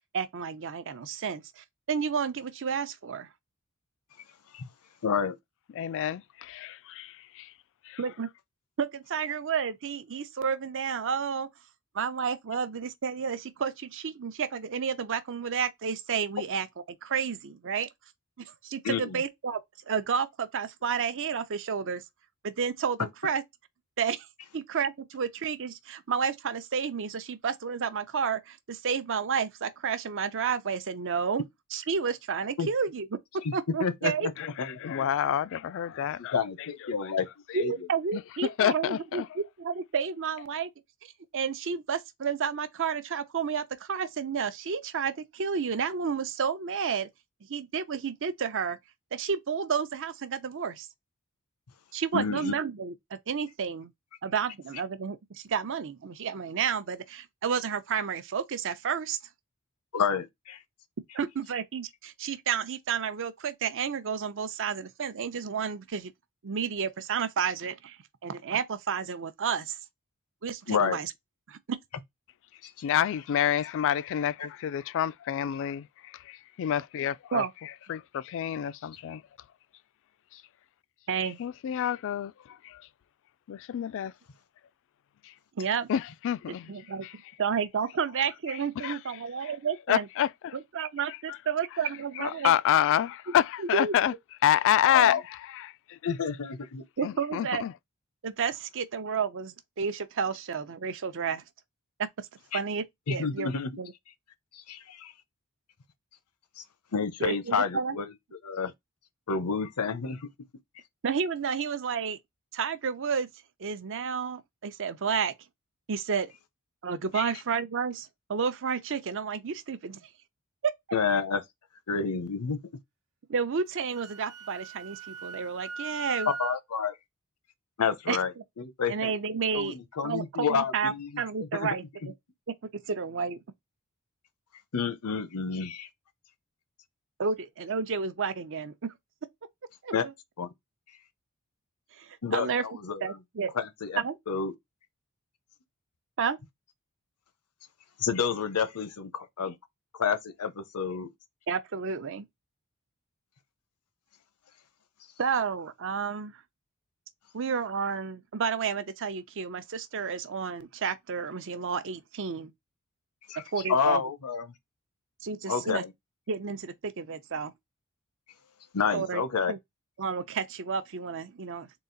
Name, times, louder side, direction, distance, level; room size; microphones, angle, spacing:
voice 1, 0.1-3.3 8.0-8.3 8.8-11.5 11.9-17.9 18.4-19.6 19.9-22.0 22.4-23.4 24.0-24.3 24.5-31.4 31.7-34.3 37.5-40.7 41.0-47.1 47.5-48.8 49.1-50.9 51.9-53.9 54.2-59.2 61.1-66.1 66.4-69.8 70.4-71.1 71.5-71.8 77.3-77.5 81.1-81.4 85.6-85.9 86.5-87.1 87.4-90.1 90.5-92.6 93.7-93.9 97.0-97.6 98.2-101.4 102.0-102.3 102.5-102.8 103.1-103.5 103.8-103.9 107.2-108.0 111.0-112.2 112.5-113.3 113.6-115.3 115.9-116.3 116.8-120.1 120.6-120.7 123.3-126.3 128.1-128.2 128.9-129.8 130.0-132.1 132.5-132.6 132.9-133.4 137.2-138.9 139.8-140.1 141.9-142.6 143.0-143.5 144.0-144.1 146.2-146.4 151.5-152.2 155.2-156.4 157.3-162.5 163.5-164.0 165.2-165.8 166.3-167.5 168.9-169.2 169.5-169.6 170.0-171.8, right 6 dB, 60° right, 0.6 m, -31 dB
voice 2, 5.0-5.4 18.8-19.2 32.6-32.7 33.4-33.5 33.8-34.1 34.4-35.1 36.3-37.3 37.6-37.9 52.1-52.6 59.9-60.6 70.7-71.0 72.6-72.7 94.8-95.2 96.0-96.8 103.1-103.7 104.5-105.1 106.6-106.7 106.9-108.1 108.4-108.7 109.3-110.3 117.1-117.2 120.9-121.4 121.9-122.6 126.4-127.0 127.8-128.3 128.6-129.1 129.5-131.1 131.4-131.7 132.0-132.1 134.7-135.9 139.9-140.0 140.4-140.5 142.2-143.1 143.6-144.0 144.3-144.5 148.0-149.6 149.9-151.1 163.3-164.5 165.5-165.9 168.7-169.5, left 6 dB, 85° left, 0.7 m, -29 dB
voice 3, 5.8-7.5 7.8-8.0 34.4-36.7 37.0-37.1 37.5-37.6 38.1-39.3 72.8-77.4 77.9-79.2 80.3-80.4 81.1-82.9 83.5-84.1 85.2-85.3 85.9-86.7 87.0-87.1 88.8-89.0 89.4-89.6 89.9-90.5 91.3-91.4 92.2-94.1 94.4-96.1 97.0-97.7, left 10 dB, 60° left, 0.3 m, -28 dB
Wind instrument woodwind instrument, 123.7-126.6, right 4 dB, 80° right, 0.9 m, -39 dB
4.0 x 2.4 x 3.8 m
head